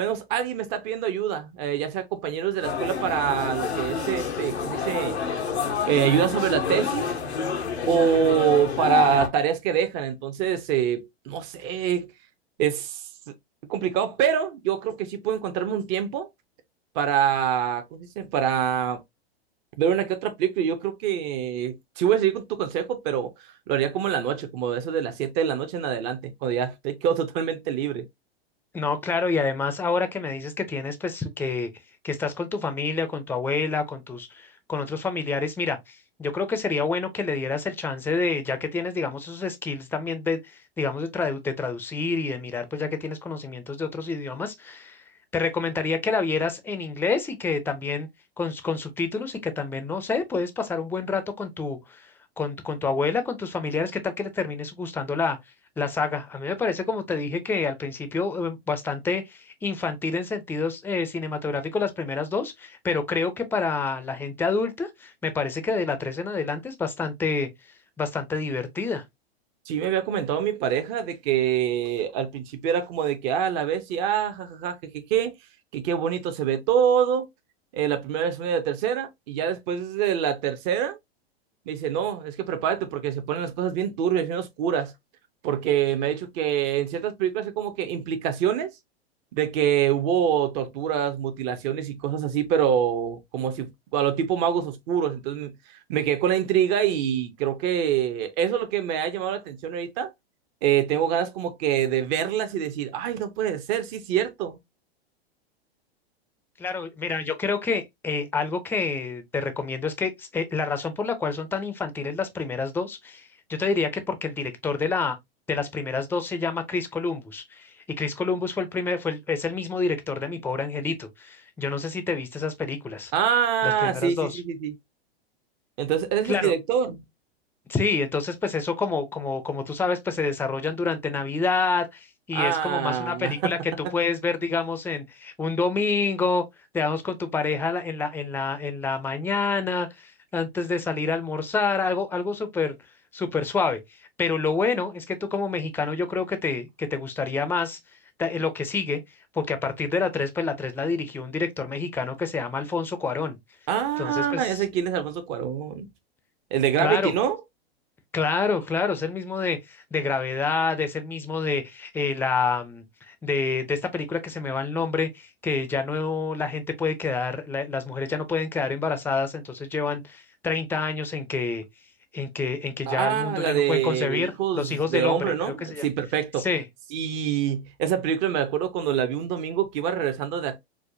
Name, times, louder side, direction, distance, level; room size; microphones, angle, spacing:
voice 1, 0.0-5.4 5.9-7.1 7.9-12.1 12.6-13.1 13.7-16.3 16.9-19.0 19.8-23.3 23.7-28.0 69.7-75.3 75.7-77.3 77.7-81.0 81.7-84.9 85.4-88.7 89.3-100.1 100.6-104.6 123.1-124.7 125.8-127.0 132.3-133.5 153.7-155.9 156.5-157.4 172.9-176.5 176.9-180.6, right 9 dB, 45° right, 0.7 m, -25 dB
sound 1, 2.6-9.3, left 6 dB, 90° left, 0.8 m, -28 dB
voice 2, 28.7-31.7 32.0-45.0 45.3-48.1 48.4-55.4 55.8-67.5 68.0-69.0 106.6-115.2 115.5-123.1 123.6-124.4 126.3-126.5 127.7-136.4 136.7-142.8 143.1-143.8 144.2-147.8 148.2-149.0 149.3-153.4 154.0-154.6 156.8-157.1 158.1-171.6 172.1-175.9 176.4-176.6, left 4 dB, 5° left, 0.5 m, -28 dB
4.7 x 2.1 x 2.5 m
hypercardioid pair, 105°, 32 cm